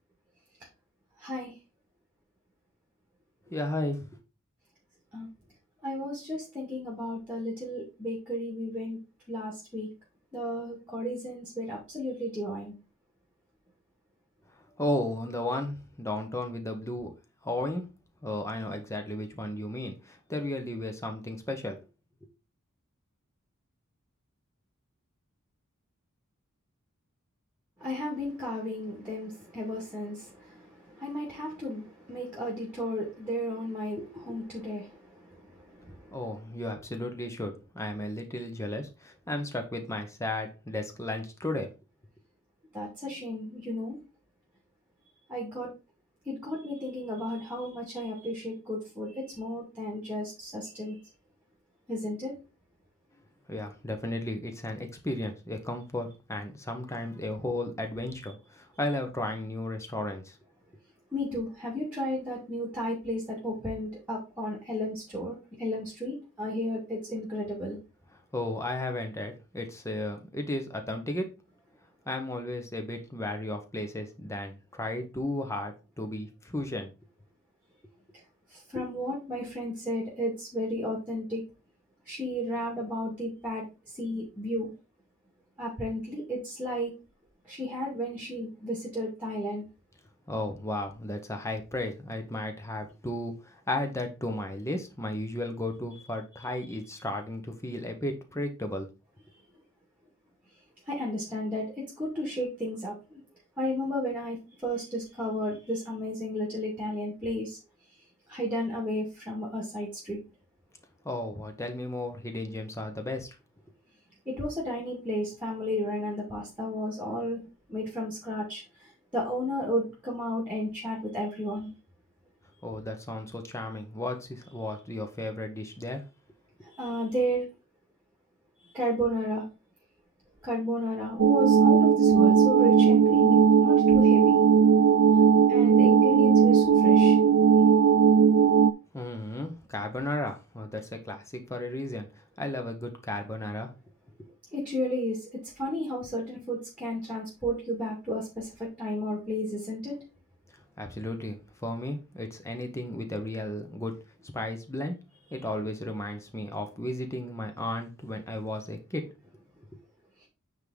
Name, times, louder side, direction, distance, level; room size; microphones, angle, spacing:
voice 1, 1.2-1.5 5.1-5.3 5.8-9.0 9.3-9.9 10.3-12.7 27.8-30.3 31.0-31.8 32.1-34.9 35.8-35.9 42.7-44.0 45.3-45.7 46.3-51.0 51.9-52.3 61.1-67.8 78.7-81.4 82.1-83.6 84.0-84.7 85.6-86.9 87.5-89.6 100.9-101.7 102.0-103.2 103.6-104.4 104.6-107.6 108.3-110.2 114.3-117.4 117.7-118.6 119.1-121.7 126.8-127.4 128.7-129.4 130.4-134.4 135.5-137.1 144.5-145.2 145.6-150.0, equal, 10° right, 2.2 m, -33 dB
voice 2, 3.5-4.1 14.8-17.1 17.4-17.9 18.2-21.8 36.1-41.7 53.5-60.4 68.3-71.3 72.1-76.9 90.3-98.9 111.0-113.3 122.6-126.0 138.9-142.1 142.4-143.7 150.8-154.0 154.3-155.0 155.3-159.1, left 1 dB, 15° left, 1.1 m, -34 dB
sound 1, 131.2-138.7, right 7 dB, 60° right, 0.4 m, -18 dB
9.0 x 3.7 x 4.0 m
head